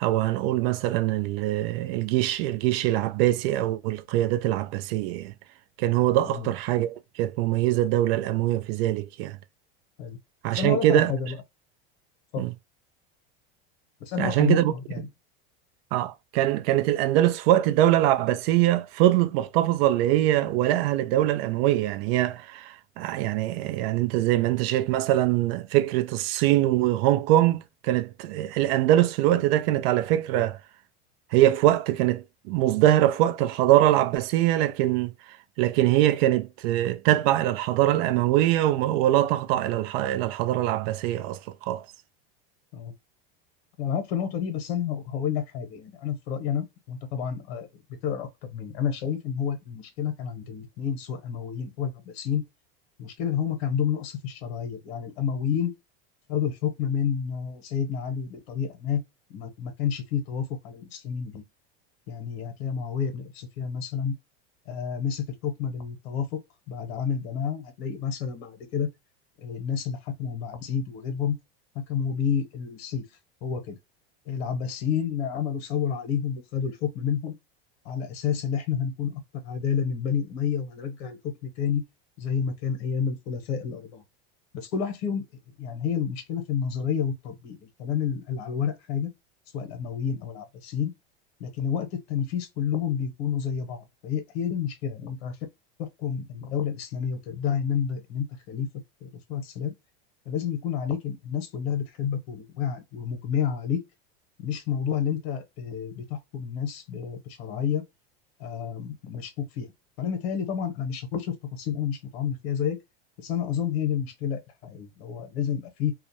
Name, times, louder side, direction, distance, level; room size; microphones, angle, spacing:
voice 1, 0.0-5.3 5.8-9.4 10.4-11.1 12.4-12.5 14.2-14.7 15.9-30.6 31.3-35.1 35.6-41.8, right 14 dB, 70° right, 0.4 m, -23 dB
voice 2, 10.5-11.4 12.3-12.5 14.0-15.1 42.7-42.9 43.8-47.7 48.0-52.4 53.0-55.7 56.3-59.0 59.3-61.4 62.1-64.1 64.7-66.4 66.7-68.9 69.4-71.4 71.7-73.0 73.4-73.8 74.2-77.3 77.8-81.8 82.2-84.0 84.5-85.2 85.6-89.1 89.5-90.9 91.4-95.4 95.8-98.7 99.0-99.7 100.3-103.8 104.4-107.8 108.4-109.7 110.0-112.8 113.2-115.9, left 7 dB, 80° left, 0.9 m, -30 dB
2.3 x 2.0 x 2.7 m
supercardioid pair, 125°, 31 cm